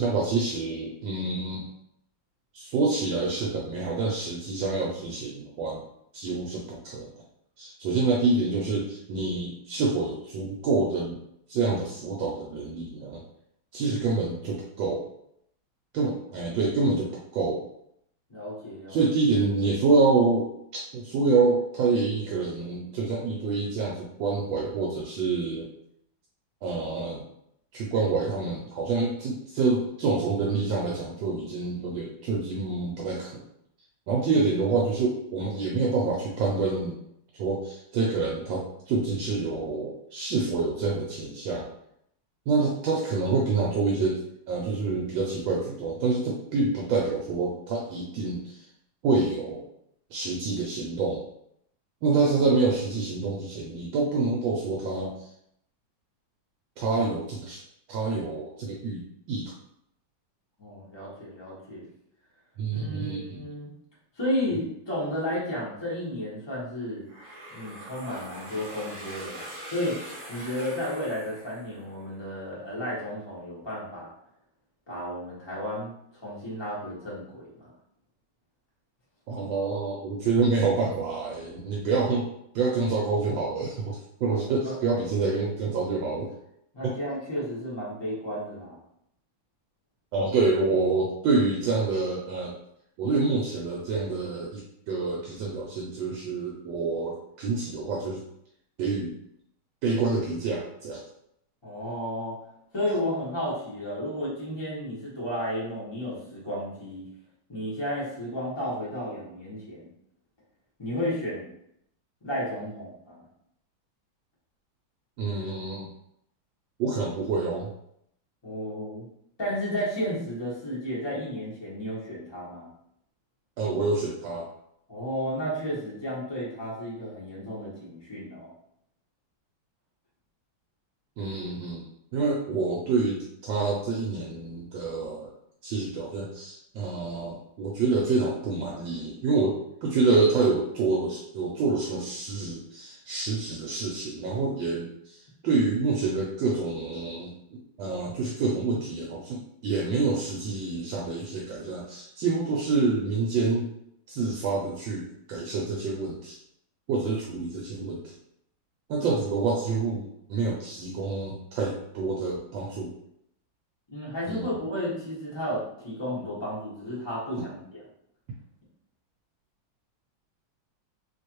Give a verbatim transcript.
香港其实，嗯，说起来是很美好，但实际上要执行的话，几乎是不可能。首先呢，第一点就是你是否有足够的这样的辅导的能力呢？其实根本就不够，根本哎对，根本就不够。了解。所以第一点，你说要说要派一个人就像一对一这样子关怀，或者是呃去关怀他们，好像这这这种从能力上来讲就已经有点就已经不太可能。然后第二点的话，就是我们也没有办法去判断说这个人他究竟是有是否有这样的倾向。那他可能会平常做一些呃就是比较奇怪的举动，但是这并不代表说他一定会有实际的行动。那他是在没有实际行动之前，你都不能够说他他有这个他有这个意意图。哦，了解了解。嗯，所以总的来讲，这一年算是嗯充满蛮多风波的。所以你觉得在未来的三年，我们的呃赖总统有办法把我们台湾重新拉回正轨吗？哦，我觉得没有办法、欸，你不要不要更糟糕就好了，或者是不要比现在更更糟就好了。那这样确实是蛮悲观的啦。哦，对，我对于这样的呃，我对目前的这样的一个执政表现，就是我评起的话，就是给予悲观的评价，这样。哦，所以我很好奇了，如果今天你是哆啦 A 梦，你有时光机，你现在时光倒回到两年前，你会选赖总统吗？嗯，我可能不会哦。哦，但是在现实的世界，在一年前你有选他吗？呃，我有选他。哦，那确实这样对他是一个很严重的警讯哦。嗯嗯，因为我对于他这一年的其实表现，呃，我觉得非常不满意，因为我不觉得他有做有做了什么实质实质的事情，然后也对于目前的各种呃就是各种问题，好像也没有实际上的一些改善，几乎都是民间自发的去改善这些问题，或者是处理这些问题。那政府的话，几乎没有提供太多的帮助。嗯，还是会不会其实他有提供很多帮助，只是他不想讲？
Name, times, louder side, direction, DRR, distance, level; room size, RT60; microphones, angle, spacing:
voice 1, 0.0-1.7 2.5-5.8 6.1-7.1 7.6-11.2 11.5-13.2 13.7-15.1 15.9-17.6 18.9-25.7 26.6-27.3 27.7-33.5 34.1-37.0 37.3-41.7 42.5-44.2 44.5-48.7 49.0-49.6 50.1-51.3 52.0-55.3 56.8-57.6 57.9-59.0 59.3-59.5 62.6-63.4 79.3-82.3 82.5-86.3 86.8-87.0 90.1-92.6 93.0-98.2 98.8-99.1 99.8-101.0 115.2-115.9 116.8-117.7 123.6-124.5 131.2-135.3 135.6-153.7 154.1-156.4 156.9-158.1 158.9-162.9 164.3-164.6, right 3 dB, 75° right, -2 dB, 1.2 m, -27 dB
voice 2, 18.3-19.0 60.6-61.9 62.7-63.7 64.1-67.0 67.5-70.0 70.3-74.1 74.9-77.7 84.3-84.7 86.7-88.8 101.6-102.4 102.7-107.1 107.5-109.9 110.8-111.5 112.2-113.2 118.4-119.1 119.4-122.7 124.9-128.5 163.9-167.8, equal, 15° left, -7 dB, 1.0 m, -33 dB
sound 1, 67.1-72.0, right 1 dB, 35° left, 1.9 m, -42 dB
3.2 x 3.2 x 2.9 m, 0.74 s
omnidirectional pair, 2.2 m